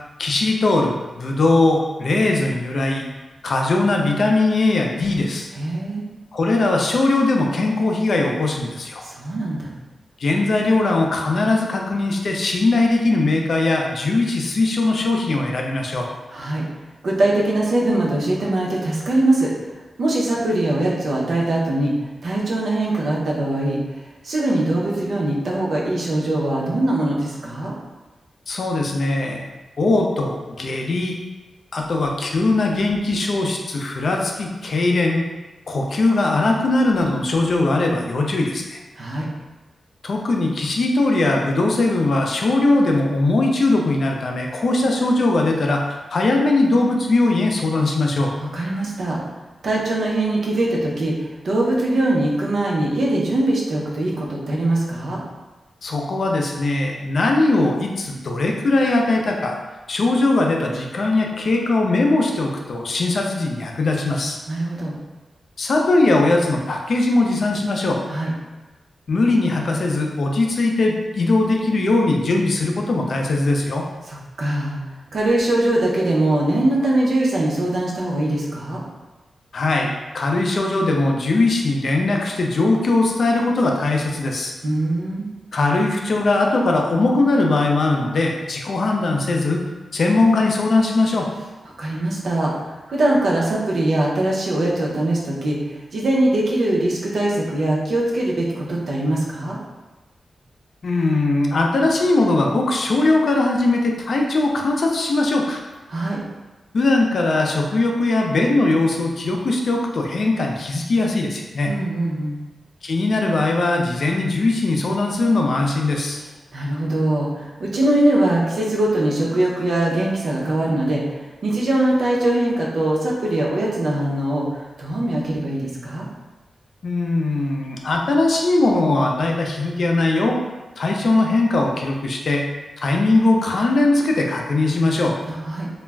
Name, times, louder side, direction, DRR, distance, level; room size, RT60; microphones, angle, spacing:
voice 1, 0.2-3.1 3.4-5.5 6.3-9.0 10.2-16.1 28.5-29.4 29.8-31.2 31.7-35.2 35.7-38.8 40.0-48.3 55.8-59.6 59.9-64.4 65.6-68.0 69.1-73.8 79.5-84.5 85.5-89.6 89.9-91.3 100.8-105.6 106.7-111.7 112.8-116.2 126.8-130.4 130.8-132.4 132.8-135.1, left 2 dB, 55° left, 1 dB, 0.4 m, -20 dB
voice 2, 5.6-6.1 9.0-9.7 16.3-16.6 17.0-19.5 20.0-21.9 22.2-23.8 24.2-27.8 39.0-39.3 48.5-49.2 49.6-55.2 64.5-65.0 68.1-68.3 74.0-74.8 75.1-78.8 84.6-85.3 91.8-95.6 95.9-99.6 105.9-106.2 111.7-112.4 116.5-126.1 135.3-135.7, right 1 dB, 65° right, -3 dB, 0.5 m, -22 dB
2.3 x 2.0 x 3.2 m, 1.2 s
wide cardioid pair, 115°, 0 cm